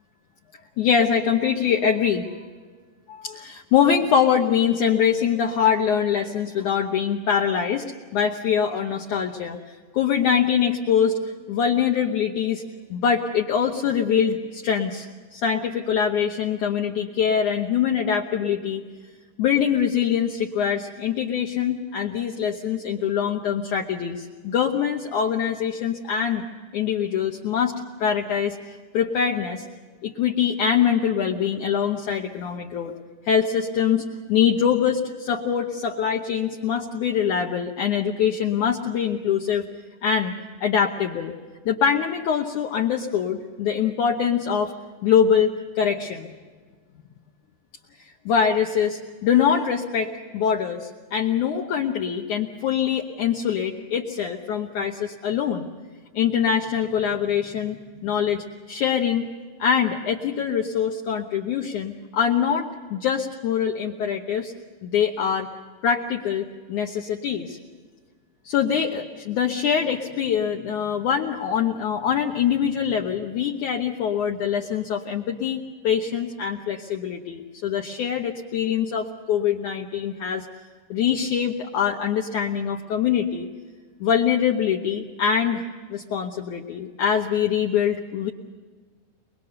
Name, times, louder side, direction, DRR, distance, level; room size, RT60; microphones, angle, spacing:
voice 1, 0.8-2.3 3.1-9.6 9.9-11.1 11.5-12.6 12.9-18.8 19.4-26.4 26.7-29.7 30.0-32.9 33.2-39.6 40.0-40.3 40.6-41.3 41.7-44.7 45.0-46.3 48.3-55.7 56.1-59.3 59.6-64.5 64.8-65.5 65.8-67.6 68.4-80.5 80.9-83.5 84.0-85.6 85.9-88.3, left 8 dB, 65° left, 1 dB, 2.1 m, -23 dB
23.0 x 23.0 x 6.7 m, 1.5 s
omnidirectional pair, 4.6 m